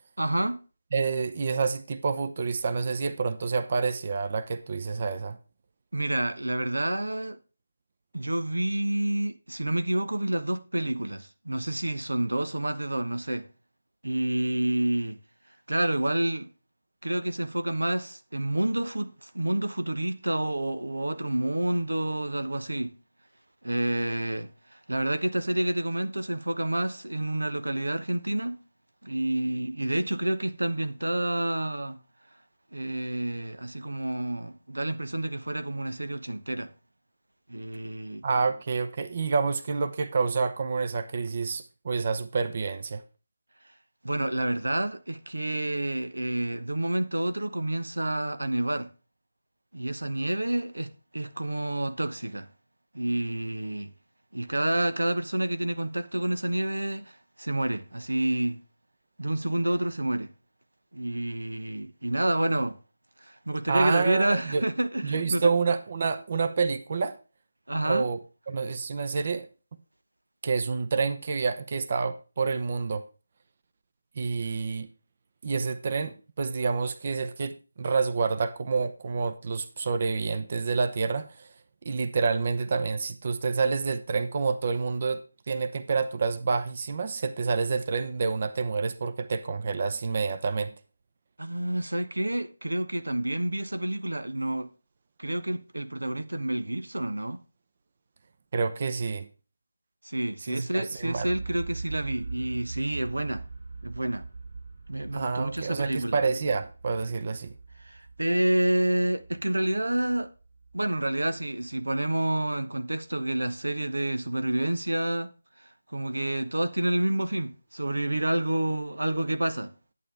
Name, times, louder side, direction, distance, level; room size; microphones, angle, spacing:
voice 1, 0.2-0.6 5.9-7.4 8.1-13.5 14.0-15.2 15.7-16.5 17.0-22.9 23.6-28.6 29.0-32.0 32.7-36.7 37.5-38.2 44.0-48.9 49.7-52.5 52.9-53.9 54.3-58.6 59.2-60.3 60.9-62.8 63.2-65.5 67.7-68.1 91.4-94.7 95.2-97.4 100.0-103.4 103.8-104.2 104.9-106.2 107.8-110.3 110.7-115.3 115.6-119.7, right 1 dB, 80° right, 1.0 m, -29 dB
voice 2, 0.9-5.4 38.2-43.0 63.7-64.6 65.0-67.2 67.8-68.2 68.5-69.5 70.4-73.0 74.2-74.9 75.4-81.5 81.8-90.7 98.5-99.3 100.5-101.3 105.1-107.5, right 4 dB, 40° right, 0.9 m, -28 dB
sound 1, 101.0-112.8, right 3 dB, 55° right, 6.4 m, -42 dB
11.0 x 8.7 x 3.4 m
figure-of-eight pair, 160°, 0 cm